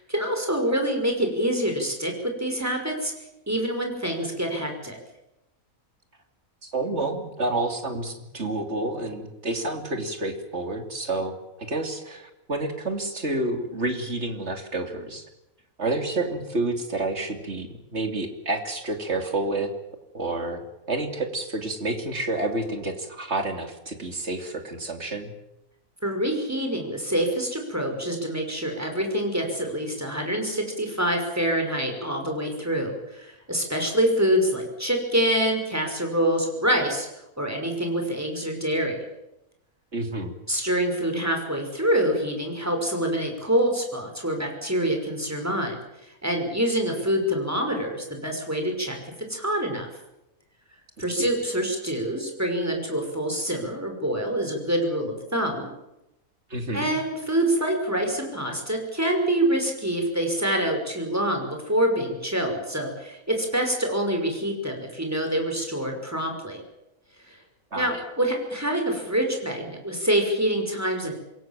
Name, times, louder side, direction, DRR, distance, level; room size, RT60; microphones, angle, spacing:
voice 1, 0.0-3.1 3.5-5.0 26.0-37.1 37.4-39.0 40.5-49.9 51.0-55.7 56.7-66.6 67.2-67.4 67.7-71.1, right 1 dB, 10° right, 3 dB, 5.9 m, -26 dB
voice 2, 6.6-15.3 15.8-19.7 20.1-20.6 20.9-25.3 39.9-40.4 51.2-51.3 56.5-56.9 67.7-68.0, right 2 dB, 50° right, 6 dB, 3.3 m, -29 dB
27.5 x 22.5 x 7.5 m, 0.92 s
omnidirectional pair, 1.5 m